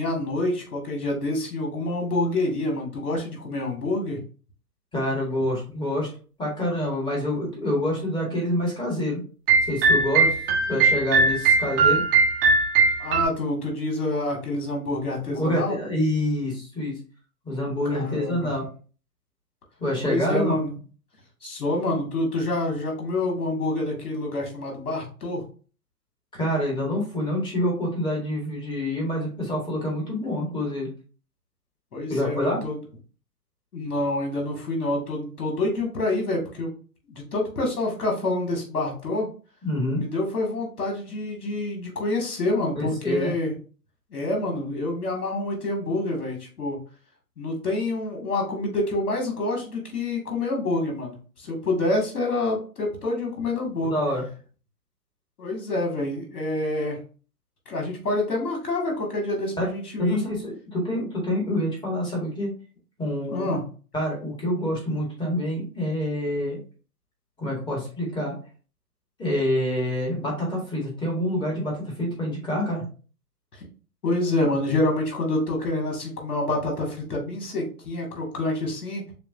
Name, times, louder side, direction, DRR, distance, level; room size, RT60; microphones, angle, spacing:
voice 1, 0.0-4.2 13.0-15.8 17.9-18.5 20.0-20.8 21.4-25.4 31.9-32.8 33.7-36.7 37.1-39.3 39.9-43.5 44.1-46.8 47.4-54.0 55.4-57.0 57.7-60.2 63.3-63.6 73.5-73.6 74.0-79.1, left 2 dB, 70° left, 1 dB, 2.1 m, -27 dB
voice 2, 4.9-6.1 6.4-9.2 9.7-10.3 10.7-12.0 15.3-16.9 17.5-18.7 19.8-20.6 26.4-30.9 32.1-32.6 39.6-40.0 42.8-43.3 53.8-54.2 59.6-59.7 60.0-62.5 63.0-63.5 63.9-66.6 67.4-68.3 69.2-72.8, left 1 dB, 10° left, -3 dB, 1.6 m, -26 dB
sound 1, 9.5-13.2, right 3 dB, 35° right, 0.9 m, -20 dB
6.6 x 2.6 x 2.6 m, 0.37 s
figure-of-eight pair, 125°, 46 cm